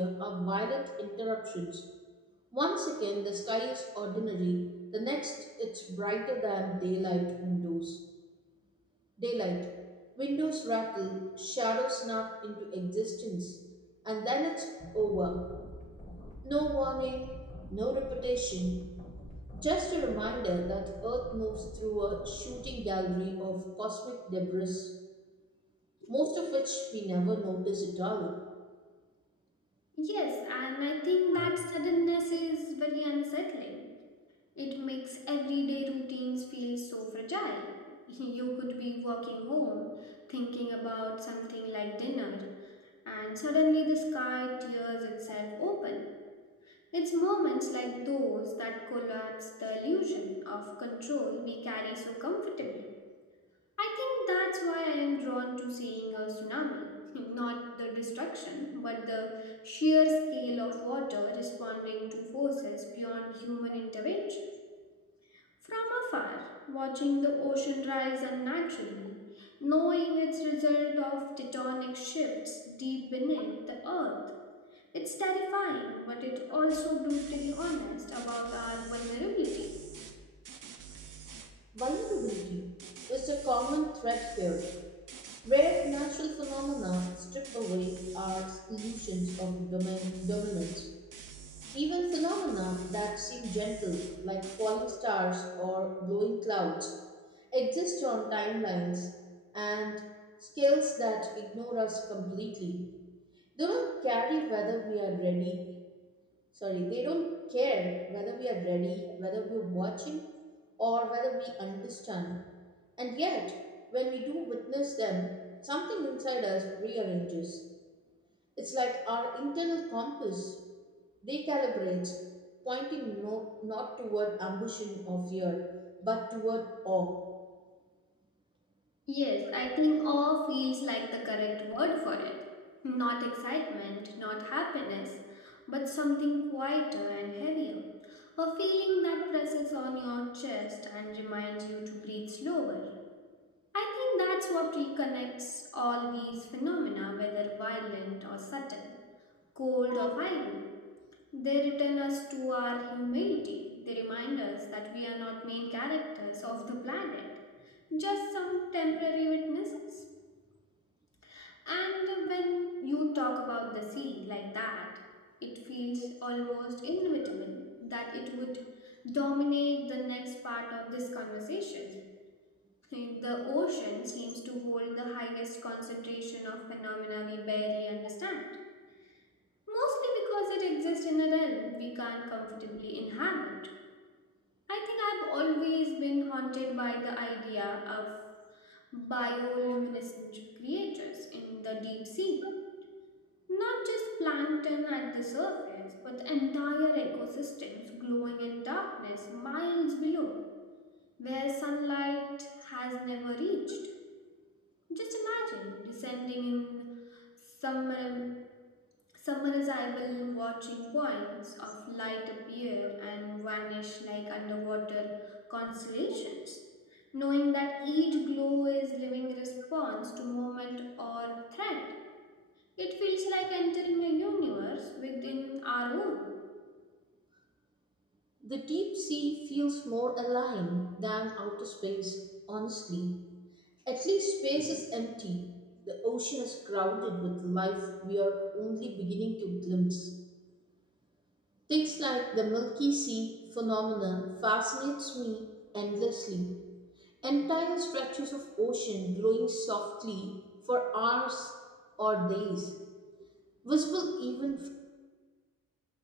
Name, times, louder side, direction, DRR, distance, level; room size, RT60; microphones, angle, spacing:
voice 1, 0.0-1.8 2.5-8.0 9.2-9.7 10.2-13.6 14.0-15.5 16.4-17.3 17.7-18.9 19.5-24.9 26.1-28.4 31.3-31.6 44.6-44.7 54.3-54.4 81.7-82.8 83.1-84.7 85.5-90.9 91.7-97.0 97.5-99.1 99.5-100.0 100.4-102.9 103.6-105.8 106.6-110.2 110.8-112.5 113.0-113.6 113.9-115.4 115.6-117.6 118.6-120.5 121.2-122.2 122.6-125.7 126.0-127.2 139.1-139.3 149.9-150.1 189.7-189.8 192.4-192.5 228.4-232.2 232.5-233.3 233.9-235.5 235.9-240.1 241.7-245.5 245.7-246.6 247.2-250.4 250.7-251.5 252.0-252.7 253.6-254.7, right 1 dB, 15° right, 2 dB, 0.4 m, -33 dB
sound 1, 14.8-22.8, equal, 20° left, 1.1 m, -46 dB
voice 2, 30.0-33.8 34.6-37.7 38.1-42.7 43.0-46.1 46.7-52.8 53.8-56.9 57.1-64.4 65.7-74.2 74.9-79.7 129.1-132.3 132.8-137.8 138.1-142.9 143.7-148.9 149.6-150.6 151.3-157.3 157.9-159.7 161.2-164.9 165.4-172.0 172.9-178.4 179.7-183.6 184.7-188.2 188.6-192.4 193.5-200.4 201.2-203.8 204.9-207.2 207.6-208.3 209.2-216.6 216.9-221.8 222.8-226.3, left 1 dB, 50° left, 0 dB, 1.1 m, -33 dB
sound 2, 76.7-76.8 77.1-77.8 78.1-80.2 80.5-81.5 81.8-82.5 82.8-83.8 84.1-86.2 86.4-87.2 87.4-88.5 88.8-89.5 89.8-90.9 91.1-91.8 92.1-93.2 93.4-94.2 94.4-94.8, right 6 dB, 60° right, 0.6 m, -48 dB
6.0 x 3.0 x 5.4 m, 1.5 s
cardioid pair, 50°, 36 cm